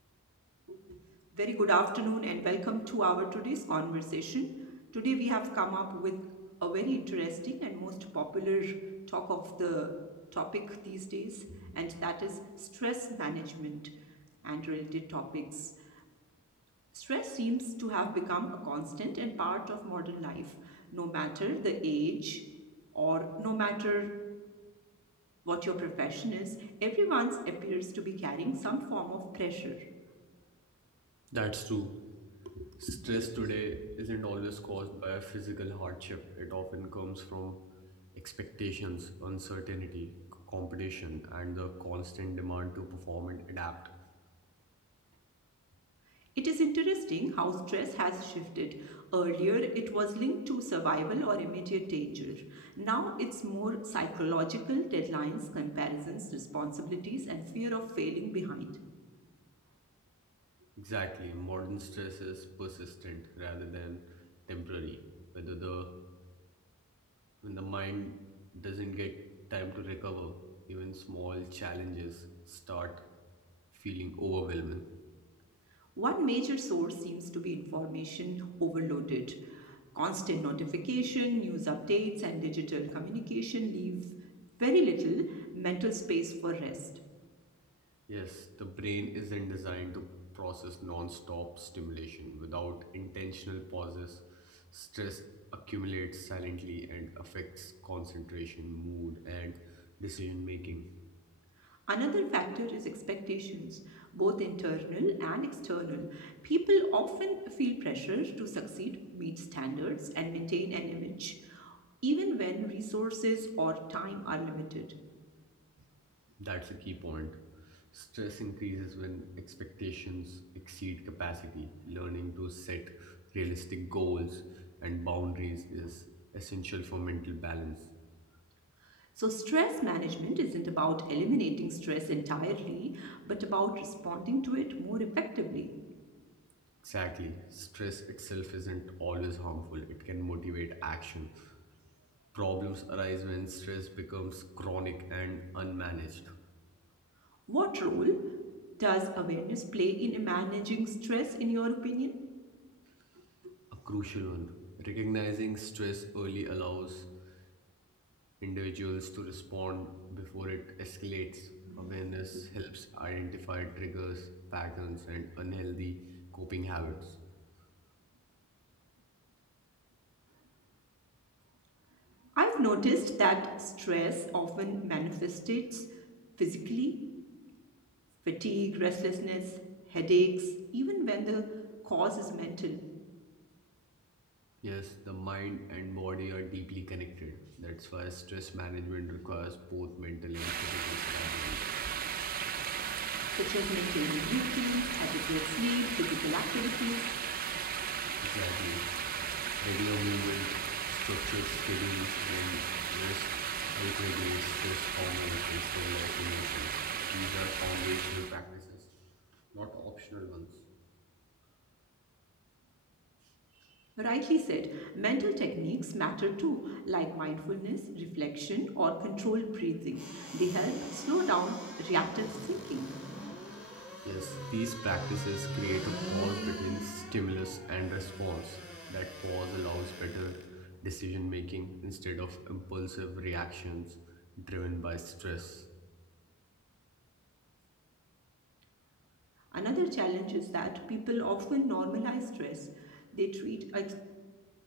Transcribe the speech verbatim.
Very good afternoon and welcome to our today's conversation. Today we have come up with a very interesting and most popular talk of the topic these days, and that is stress management and related topics. Stress seems to have become a constant and part of modern life, no matter the age or no matter what your profession is. Everyone appears to be carrying some form of pressure. That's true. Stress today isn't always caused by a physical hardship. It often comes from expectations, uncertainty, c- competition, and the constant demand to perform and adapt. It is interesting how stress has shifted. Earlier, it was linked to survival or immediate danger. Now, it's more psychological deadlines, comparisons, responsibilities, and fear of failing behind. Exactly. Modern stress is persistent rather than temporary. Whether the when the mind doesn't get time to recover, even small challenges start feeling overwhelming. One major source seems to be information overloaded. Constant notification, news updates, and digital communication leave very little mental space for rest. Yes, the brain isn't designed to process non-stop stimulation. Without intentional pauses, stress accumulates silently and affects concentration, mood, and decision making. Another factor is expectations, both internal and external. People often feel pressure to succeed, meet standards, and maintain an image, even when resources or time are limited. That's a key point. Stress increases when expectations exceed capacity. Learning to set realistic goals and boundaries is essential for mental balance. So, stress management isn't about eliminating stress entirely, but about responding to it more effectively. Exactly. Stress itself isn't always harmful, it can motivate action. Problems arise when stress becomes chronic and unmanaged. What role does awareness play in managing stress, in your opinion? A crucial one. Recognizing stress early allows individuals to respond before it escalates. Awareness helps identify triggers, patterns, and unhealthy coping habits. I've noticed that stress often manifests physically: fatigue, restlessness, headaches, even when the cause is mental. Yes, the mind and body are deeply connected. That's why stress management requires both mental and physical stability. Such as maintaining routines, adequate sleep, physical activities. Exactly. Regular movement, structured schedules, and rest help regulate stress hormones and stabilize emotions. These are foundational practices, not optional ones. Rightly said, mental techniques matter too, like mindfulness, reflection, or controlled breathing. They help slow down reactive thinking. Yes, these practices create a pause between stimulus and response. That pause allows better decision making instead of impulsive reactions driven by stress. Another challenge is that people often normalize stress. They treat ex-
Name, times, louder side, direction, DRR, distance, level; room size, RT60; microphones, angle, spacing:
voice 1, 1.3-4.5 4.9-6.2 6.6-8.7 9.1-9.9 10.4-12.4 12.7-13.8 14.4-15.5 16.9-20.4 20.9-22.4 22.9-24.2 25.5-26.5 26.8-29.7 32.6-32.9 46.4-58.7 76.0-79.3 79.6-84.0 84.6-86.8 101.9-111.7 112.0-114.9 129.2-135.7 147.5-148.3 148.8-152.2 160.4-160.5 161.7-161.9 172.4-175.8 176.4-177.0 178.3-179.5 179.9-180.5 180.7-181.4 181.8-182.8 193.4-197.0 214.0-222.9 239.5-242.6 242.9-243.9, right 2 dB, 75° right, 4 dB, 2.5 m, -32 dB
voice 2, 31.3-31.9 32.8-37.6 38.1-40.1 40.5-43.8 60.8-65.0 65.3-65.9 67.4-68.1 68.5-69.2 69.5-70.4 70.7-73.0 73.8-74.9 88.1-90.1 90.3-95.2 95.5-100.8 116.4-117.4 117.7-126.0 126.3-127.8 136.8-141.5 142.3-146.3 153.7-154.5 154.8-157.4 158.4-161.5 161.8-166.0 166.3-167.2 172.2-172.3 184.6-191.6 198.2-198.8 199.6-202.6 202.9-206.8 207.1-208.8 209.5-210.5 224.0-228.6 228.9-234.0 234.4-235.6, right 2 dB, 90° right, 7 dB, 1.7 m, -39 dB
sound 1, 190.3-208.4, right 8 dB, 40° right, 0.6 m, -35 dB
sound 2, 219.9-230.4 230.9-231.0, equal, 5° right, 5.1 m, -42 dB
29.5 x 13.5 x 8.0 m, 1.5 s
head